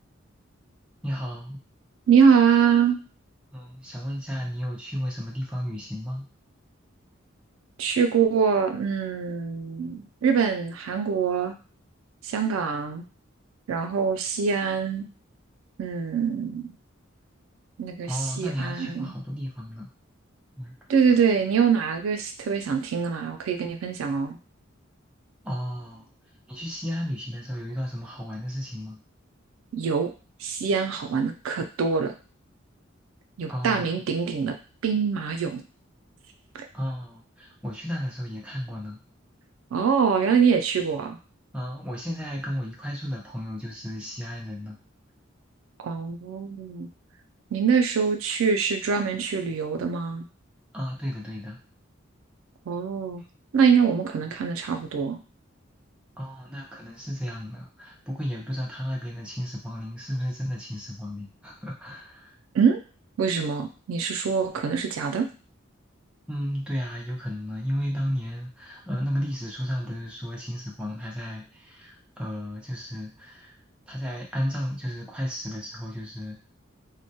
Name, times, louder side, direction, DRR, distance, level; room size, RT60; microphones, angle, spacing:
voice 1, 1.0-1.6 3.5-6.3 18.1-19.9 20.6-20.8 25.4-26.1 26.5-29.0 33.5-33.9 36.7-39.0 41.5-44.8 50.7-51.6 56.2-62.4 66.3-73.5 73.9-76.5, equal, 5° right, -3 dB, 0.5 m, -33 dB
voice 2, 2.1-3.0 7.8-11.5 12.2-13.0 13.7-15.1 15.8-16.7 17.8-19.1 20.9-24.4 29.7-30.1 30.4-32.1 33.4-34.6 34.8-35.6 39.7-41.2 45.8-46.9 47.5-50.3 52.7-53.2 53.5-55.2 62.5-62.8 63.2-65.3, right 6 dB, 85° right, 6 dB, 0.4 m, -24 dB
2.1 x 2.1 x 2.6 m, 0.34 s
head